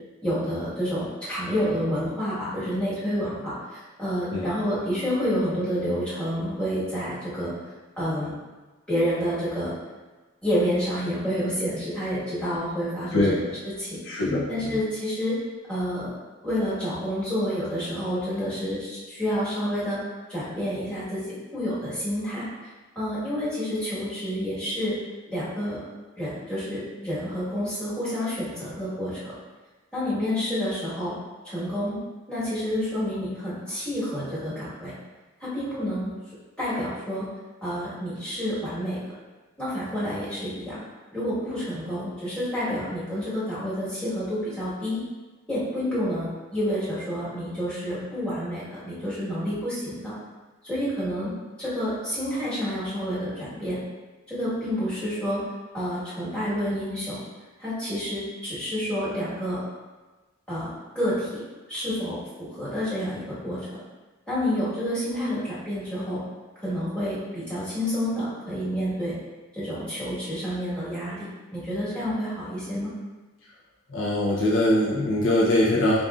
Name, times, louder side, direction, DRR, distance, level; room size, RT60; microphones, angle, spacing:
voice 1, 0.2-7.5 8.0-8.3 8.9-9.7 10.4-13.3 13.6-14.0 14.5-15.3 15.7-16.1 16.4-20.0 20.3-22.4 22.9-24.9 25.3-25.8 26.2-29.3 29.9-31.1 31.4-31.9 32.3-34.9 35.4-36.1 36.6-37.2 37.6-39.0 39.6-40.8 41.1-45.0 45.5-50.1 50.6-51.3 51.6-53.8 54.3-55.4 55.7-57.2 57.6-59.6 60.5-61.4 61.7-63.6 64.3-66.2 66.6-69.1 69.5-71.3 71.5-72.9, equal, 5° left, -11 dB, 1.3 m, -29 dB
voice 2, 14.1-14.7 73.9-76.0, left 1 dB, 75° left, -5 dB, 0.6 m, -22 dB
5.0 x 2.6 x 2.3 m, 1.2 s
head